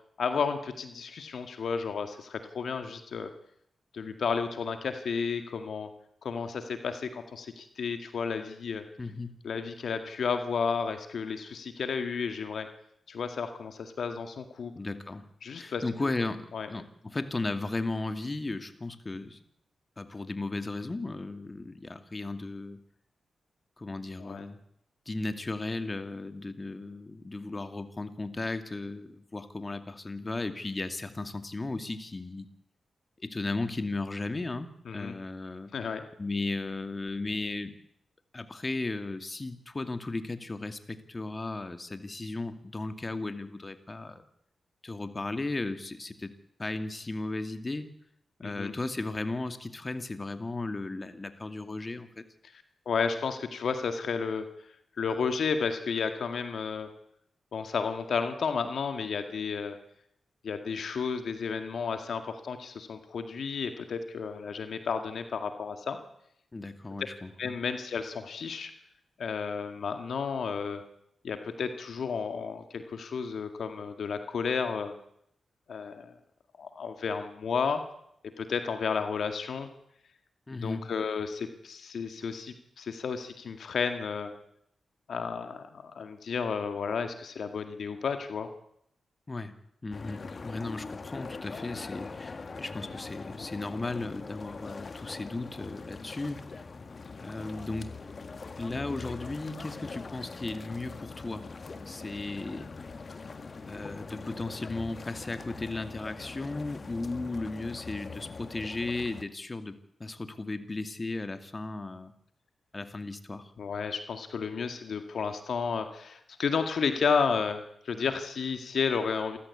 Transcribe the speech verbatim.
avoir une petite discussion, tu vois? Genre, heu, ce serait trop bien juste, heu, de lui parler autour d'un café, comment comment ça s'est passé quand on s'est quittés, tu vois? La vie, heu, Mmh mh. la vie qu'elle a pu avoir, est-ce que les soucis qu'elle a eu et j'aimerais, tu vois, savoir comment ça se passe dans son couple. D'accord. Juste parce Donc que ouais, en ouais. en en fait, tu en as vraiment envie, heu, je pense que c pas pour des mauvaises raisons, heu, il y a rien de comment dire? Heu, Ouais. d'innaturel, heu, de ne de vouloir reprendre contact, heu, voir comment la personne va et puis il y a certains sentiments aussi qui étonnamment qui ne meurent jamais, hein, Mmh mh. heu, Ouais. mais heu, mais après, heu, si toi, dans tous les cas, tu respecteras, heu, sa décision dans le cas où elle ne voudrait pas te reparler, heu, c'est c'est peut-être pas une si mauvaise idée. Mmh Heu, mh. toi, c'est vraiment ce qui te freine, c'est vraiment le la la peur du rejet, en fait? Ouais, je pense que, tu vois, ça serait le le rejet parce qu'il y a quand même, heu, bon, ça remonte à longtemps maintenant, mais il y a des, heu, il y a des choses, des événements assez importants qui se sont produits et peut-être qu'elle a jamais pardonné par rapport à ça. D'accord, ouais, Peut-être je que comprends. même même si elle s'en fiche, heu, maintenant, heu, il y a peut-être toujours en en quelque chose, heu, comme de la colère, heu heu, en envers moi et peut-être envers la relation. Mmh Donc mh. heu, c'est p c'est c'est aussi c'est ça aussi qui me freine, heu, à à me dire, heu, voilà: «Est-ce que c'est la bonne idée ou pas?» tu vois? Ouais. Mmh mh. Ouais, non, mais je comprends tout à fait, c'est et je pense que c'est c'est normal, heu, d'avoir, heu, tous ces doutes, heu, là-dessus. Hem, donc là, aujourd'hui, qu'est-ce que tu penses qui est le mieux pour toi? C'est, heu, de potentiellement passer à côté de l'interaction ou le mieux, c'est de se protéger et d'être sûr de pas se retrouver blessé à la fin, heu, à la fin de l'histoire? Ouais, je pense que le mieux, c'est de pour l'instant, heu parce que dans tous les cas, heu, je veux dire si si elle aurait envie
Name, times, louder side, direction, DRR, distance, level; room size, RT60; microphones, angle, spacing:
voice 1, 0.2-3.3 3.9-5.9 6.2-8.8 9.4-12.7 13.1-14.7 15.4-16.1 16.5-16.7 24.2-24.5 34.9-35.1 35.7-36.0 48.4-48.7 52.9-54.5 55.0-56.9 57.5-59.8 60.4-66.0 67.4-68.7 69.2-70.8 71.2-74.9 75.7-76.1 76.6-77.8 78.4-79.7 80.5-84.3 85.1-88.5 113.6-119.4, left 5 dB, 75° left, 8 dB, 2.0 m, -32 dB
voice 2, 9.0-9.4 14.8-15.3 15.6-19.4 20.0-22.8 23.8-24.6 25.1-32.5 33.2-35.7 36.2-37.7 38.3-44.2 44.8-46.3 46.6-47.9 48.4-52.2 66.5-67.6 80.5-80.9 89.3-96.4 97.2-97.9 98.5-101.5 101.9-102.7 103.7-112.1 112.7-113.5, left 2 dB, 35° left, 9 dB, 2.4 m, -35 dB
sound 1, 89.9-109.2, left 4 dB, 50° left, 1.7 m, -42 dB
27.5 x 14.5 x 8.4 m, 0.74 s
cardioid pair, 50°, 0 cm